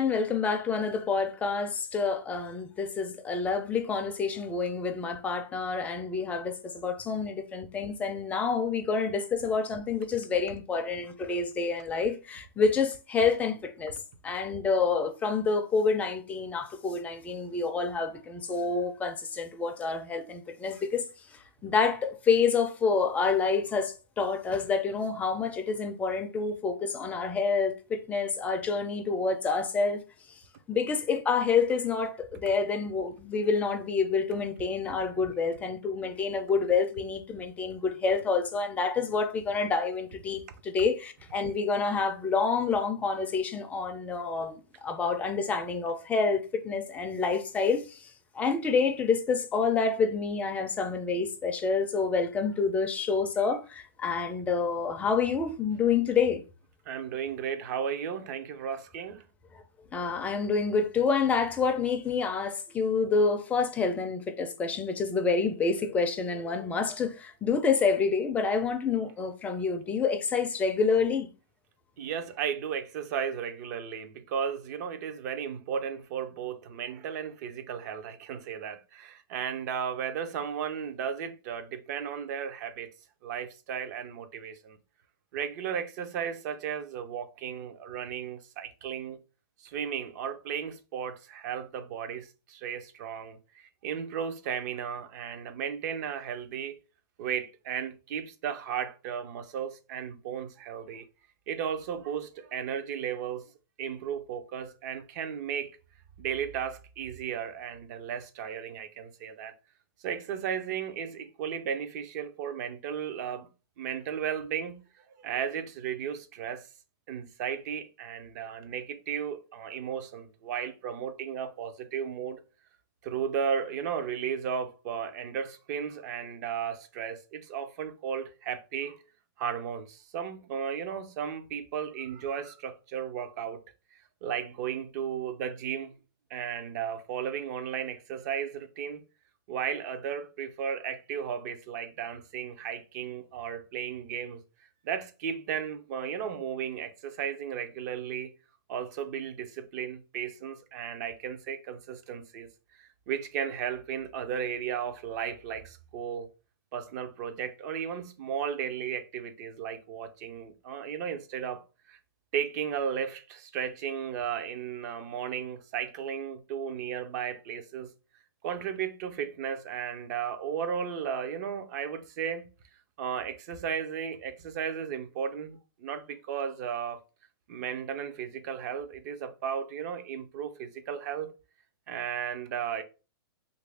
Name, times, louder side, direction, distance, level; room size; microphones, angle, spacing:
voice 1, 0.0-13.9 14.2-21.1 21.6-30.0 30.7-56.4 59.9-71.3, left 5 dB, 10° left, 0.4 m, -28 dB
voice 2, 56.9-59.2 72.0-82.9 83.2-84.8 85.3-89.2 89.6-96.8 97.2-101.1 101.5-103.5 103.8-105.7 106.2-109.5 110.0-113.5 113.8-116.7 117.1-122.4 123.0-129.0 129.4-133.6 134.2-135.9 136.3-139.0 139.5-144.4 144.8-148.3 148.7-152.5 152.8-156.3 156.7-161.6 161.9-162.0 162.3-167.9 168.4-172.5 173.0-177.0 177.5-181.3 181.9-182.8, right 8 dB, 45° right, 0.5 m, -35 dB
3.1 x 2.5 x 3.3 m
hypercardioid pair, 135°, 13 cm